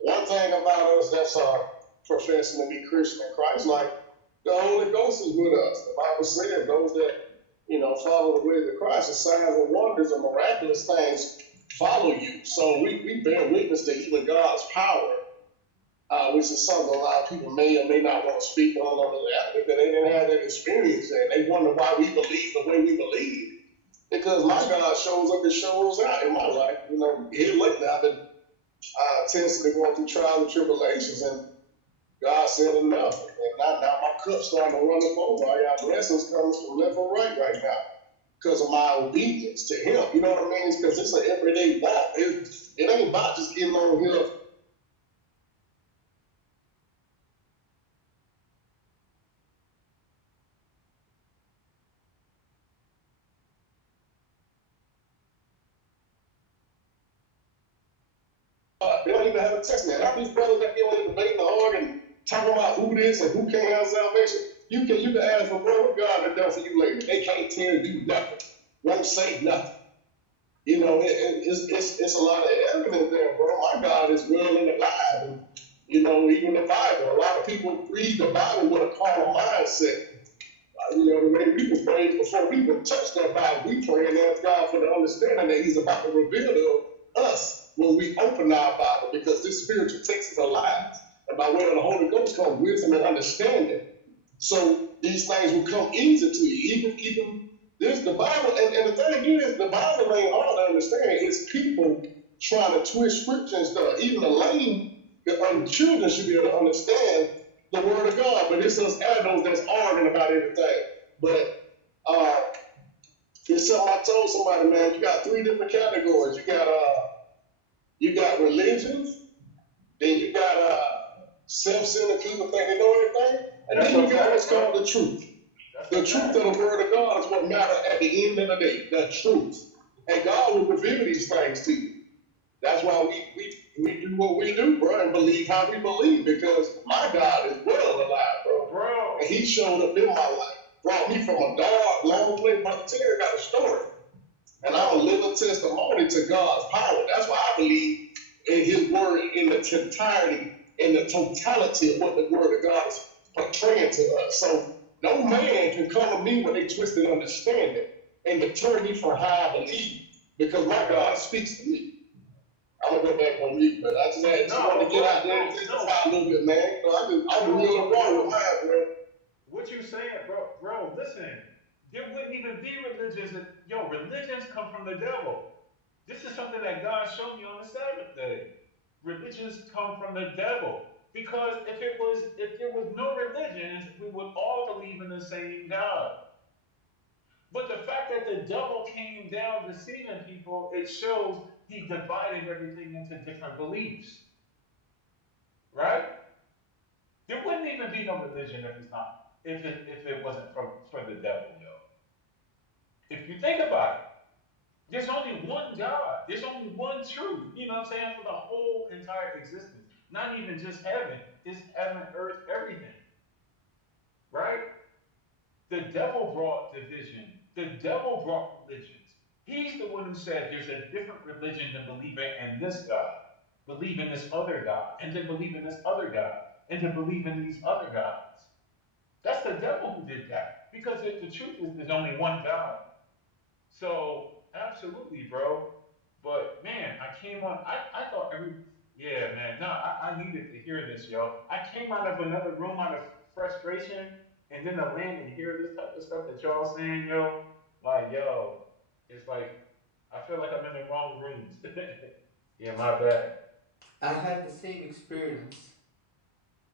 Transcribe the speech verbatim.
One thing about us that's uh, professing to be Christian in Christ, like the Holy Ghost is with us. The Bible says those that, you know, follow the ways of Christ, the signs and wonders and miraculous things follow you. So we, we bear witness to even God's power, uh, which is something a lot of people may or may not want to speak on on the app because they didn't have that experience and they wonder why we believe the way we believe. Because my God shows up and shows out in my life. You know, here lately I've been uh, intensely going through trials and tribulations, and God said enough. And now, now my cup's starting to run up over. I got blessings coming from left and right right now because of my obedience to Him. You know what I mean? Because it's an everyday walk. It, it ain't about just getting on here. They don't even have a test now. All these brothers that get on the debate the hard and talking about who this and who can't have salvation. You can you can ask for what God has done for you later. They can't tell you nothing. Won't say nothing. You know, it, it, it's, it's it's a lot of evidence there, bro. My God is well and alive. And, you know, even the Bible. A lot of people read the Bible with a carnal mindset. Uh, you know, the way we can pray before we even touch that Bible, we pray and ask God for the understanding that He's about to reveal to us when we open our Bible, because this spiritual text is alive. And by way of the Holy Ghost comes wisdom and understanding. So these things will come easy to you. Even, even this, the Bible, and, and the thing is, the Bible ain't hard to understand. It's people trying to twist scripture and stuff. Even the lame, the um, children should be able to understand the word of God. But it's us adults that's arguing about everything. But uh, it's something I told somebody, man, you got three different categories. You got uh, you got religions, then you got uh, self-centered people think they know everything, and that's then you got what's called the truth. The truth of the word of God is what matters at the end of the day, the truth. And God will reveal these things to you. That's why we, we, we do what we do, bro, and believe how we believe, because my God is well alive, bro. bro. And He showed up in my life, brought me from a dark, long place. Brother Terry got a story. And I'm a living testimony to God's power. That's why I believe in His word in the entirety, in the totality of what the word of God is portraying to us. So no man can come to me with a twisted understanding and deter me from how I believe, because my God speaks to me. I'm gonna go back on mute, but I just had to no, get out there and testify a little bit, man. So I just, I'm real wrong with mine, bro. What you saying, bro? Bro, listen. There wouldn't even be religions. Yo, religions come from the devil. This is something that God showed me on the Sabbath day. Religions come from the devil. Because if it was, if there was no religions, we would all believe in the same God. But the fact that the devil came down deceiving people, it shows he divided everything into different beliefs. Right? There wouldn't even be no religion if it's not, if it if it wasn't for, for the devil, yo. If you think about it, there's only one God. There's only one truth. You know what I'm saying? For the whole entire existence. Not even just heaven. It's heaven, earth, everything. Right? The devil brought division. The devil brought religions. He's the one who said there's a different religion than believing in this God. Believe in this other God. And then believe in this other God. And then believe in these other gods. That's the devil who did that. Because the truth is there's only one God. So, absolutely, bro. But, man, I came on, I, I thought every, yeah, man, no, I, I needed to hear this, yo. I came out of another room out of frustration, and then to land and hear this type of stuff that y'all saying, yo, like, yo, it's like, I feel like I'm in the wrong rooms. Yeah, my bad. I had the same experience.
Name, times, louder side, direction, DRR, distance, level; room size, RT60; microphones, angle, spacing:
voice 1, 0.0-1.6 2.1-3.9 4.4-7.1 7.7-11.3 11.7-15.2 16.1-23.5 24.1-28.2 28.8-31.4 32.2-37.8 38.4-44.2 58.8-61.9 62.3-64.4 64.7-68.2 68.8-69.6 70.7-75.4 75.9-80.0 80.7-86.8 87.1-87.5 87.8-89.0 89.2-90.8 91.3-93.8 94.4-94.8 95.0-97.3 97.8-102.0 102.4-104.8 105.3-107.2 107.7-110.8 111.2-111.5 112.0-112.5 113.5-117.1 118.0-119.0 120.0-121.1 121.5-123.4 123.7-125.1 125.9-129.6 130.1-131.8 132.6-133.5 133.8-138.6 139.2-140.5 140.8-143.8 144.6-147.9 148.4-150.5 150.8-153.0 153.3-154.6 155.0-157.8 158.2-160.0 160.4-161.8 162.8-168.8, right 5 dB, 80° right, 2 dB, 0.8 m, -23 dB
voice 2, 123.7-124.7 125.7-126.3 138.7-139.2 144.6-145.1 160.8-161.2 164.4-165.9 167.4-168.3 169.5-171.4 171.9-175.4 176.1-178.4 179.0-180.8 181.1-186.1 187.5-191.4 191.7-194.2 195.7-196.0 197.3-199.1 199.4-200.7 200.9-201.8 203.3-203.9 204.9-209.6 210.1-211.2 211.5-212.9 214.3-214.6 215.7-217.3 217.6-218.4 218.7-219.0 219.5-223.2 223.7-226.4 226.7-228.2 229.2-230.5 230.8-232.8 233.7-234.2 234.5-235.6 236.2-238.5 239.0-243.0 243.4-244.1 244.5-247.3 247.8-248.5 249.1-249.4 250.1-251.5 251.8-251.9 252.6-253.3, left 2 dB, 55° left, -1 dB, 0.6 m, -32 dB
voice 3, 254.0-255.7, equal, 10° left, -6 dB, 0.7 m, -34 dB
3.0 x 2.2 x 2.8 m, 0.65 s
omnidirectional pair, 1.0 m